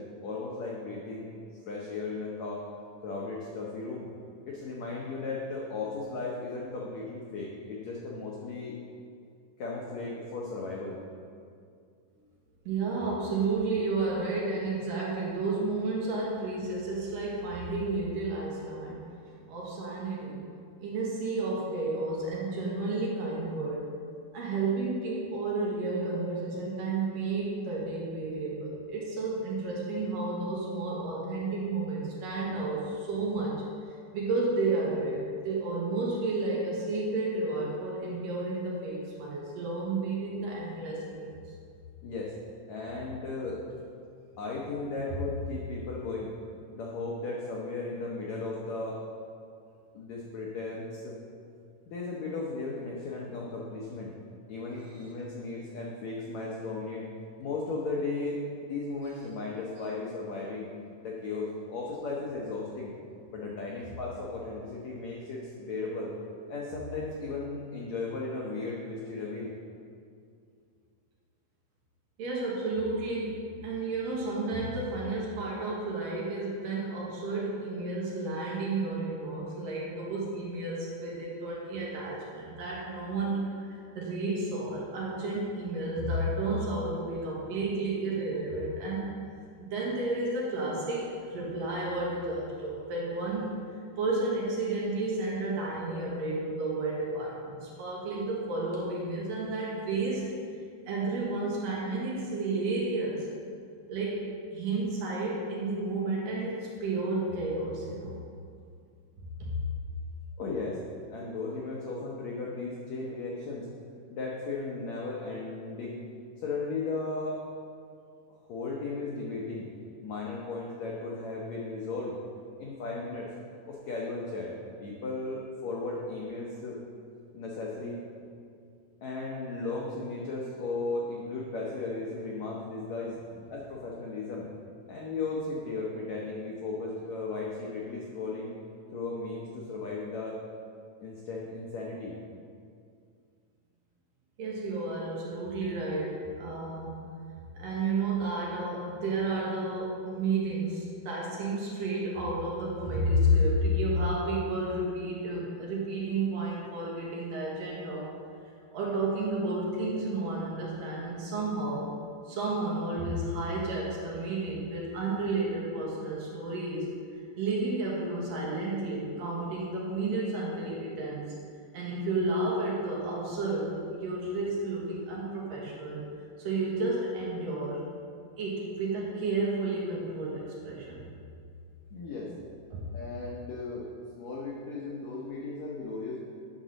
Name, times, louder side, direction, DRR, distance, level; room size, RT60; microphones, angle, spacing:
voice 1, 0.0-2.6 3.0-4.1 4.4-8.8 9.6-11.0 42.0-42.3 42.7-43.6 44.4-46.3 46.7-49.0 49.9-51.2 51.9-54.2 54.5-57.1 57.4-60.7 61.0-62.9 63.3-66.1 66.5-69.5 110.4-110.8 111.1-113.7 114.1-116.0 116.4-117.4 118.5-119.7 120.0-122.2 122.6-123.3 123.7-124.5 124.8-126.8 127.3-128.0 129.0-133.2 133.5-134.5 134.9-138.5 138.9-140.4 141.0-142.1 181.9-182.4 182.9-183.9 184.2-186.2, left 3 dB, 90° left, -3 dB, 1.5 m, -36 dB
voice 2, 12.7-20.4 20.8-23.9 24.3-33.6 34.1-41.3 54.7-54.8 72.2-89.1 89.6-93.5 94.0-100.3 100.9-103.3 103.9-104.2 104.5-108.2 109.4-109.5 144.4-147.0 147.6-158.1 158.7-161.9 162.3-166.9 167.4-171.2 171.7-176.0 176.4-177.8 178.4-181.1 182.7-182.8, right 2 dB, 65° right, -4 dB, 2.9 m, -31 dB
9.7 x 3.9 x 6.2 m, 2.3 s
omnidirectional pair, 4.4 m